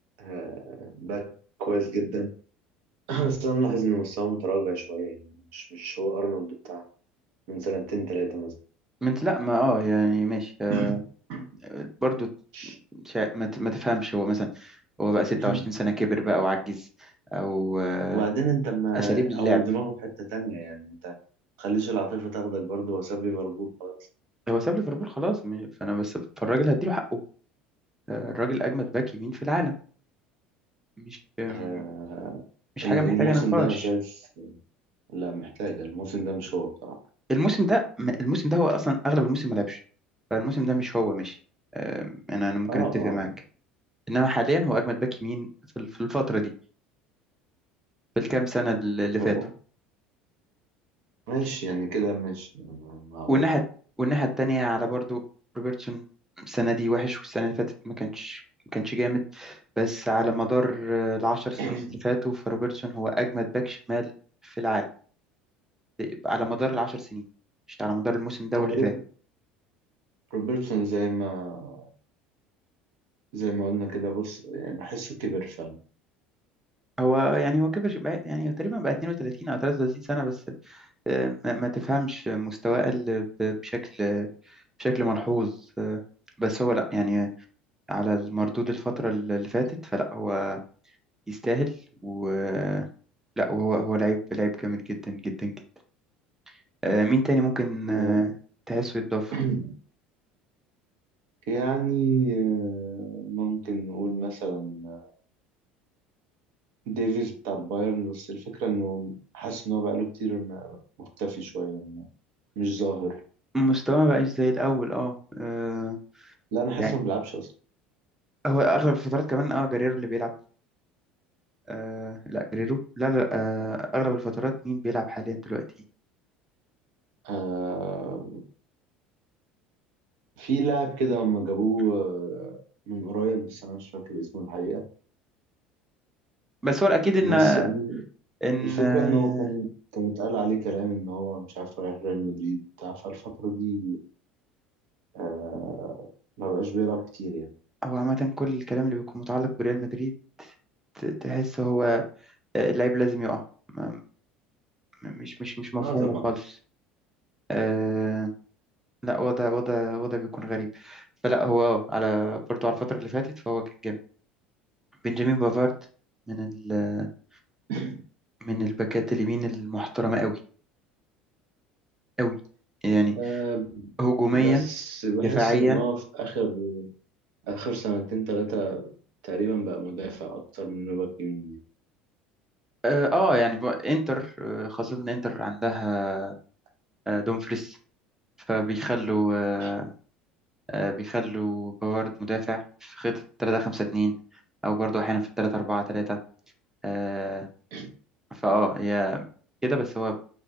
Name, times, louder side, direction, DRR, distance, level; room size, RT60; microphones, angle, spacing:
voice 1, 0.2-1.3 1.6-2.3 3.1-6.8 7.5-8.5 10.7-11.0 11.3-11.5 12.5-12.7 15.4-15.7 18.1-21.1 21.6-23.9 31.5-32.4 32.8-34.6 35.1-36.9 42.7-43.3 49.2-49.5 51.3-53.4 61.6-62.0 68.5-69.0 70.3-71.9 73.3-75.7 97.9-98.2 99.3-99.8 101.5-105.1 106.9-112.0 112.6-113.2 116.5-117.5 127.2-128.4 130.4-132.6 132.9-134.8 137.2-138.0 138.6-139.7 139.9-144.0 145.1-146.1 146.4-147.5 155.8-156.3 167.7-168.0 173.2-173.9 174.3-176.9 177.5-178.9 179.2-181.6 189.6-189.7 197.7-197.9, right 4 dB, 55° right, 3 dB, 0.6 m, -29 dB
voice 2, 9.0-11.0 11.7-12.3 12.6-12.7 13.0-18.2 18.9-19.6 24.5-27.2 28.1-29.7 31.0-31.8 32.8-33.9 37.3-39.8 40.3-41.4 41.7-43.3 44.1-45.5 45.8-46.5 48.2-49.4 53.3-53.6 54.0-55.2 55.5-56.0 56.4-58.4 58.7-64.1 64.4-64.8 66.0-67.2 67.8-68.9 77.0-80.4 80.7-84.3 84.8-86.0 86.4-87.3 87.9-90.6 91.3-91.7 92.0-92.9 93.4-95.5 96.8-98.3 98.7-99.3 113.5-116.0 116.8-116.9 118.4-120.3 121.7-125.6 136.6-137.7 138.4-139.5 147.8-150.1 150.4-150.5 151.0-152.0 152.5-153.4 153.7-154.0 155.0-156.4 157.5-158.3 159.0-164.0 165.0-165.7 166.3-167.1 168.4-170.4 172.2-172.4 172.8-173.2 174.0-174.6 175.2-175.8 182.8-186.3 187.1-187.8 188.5-189.9 190.7-194.1 194.6-196.2 196.8-197.5 198.4-199.2 199.6-200.2, right 1 dB, 10° right, 3 dB, 0.6 m, -26 dB
2.3 x 2.2 x 2.4 m, 0.43 s
figure-of-eight pair, 65°, 5 cm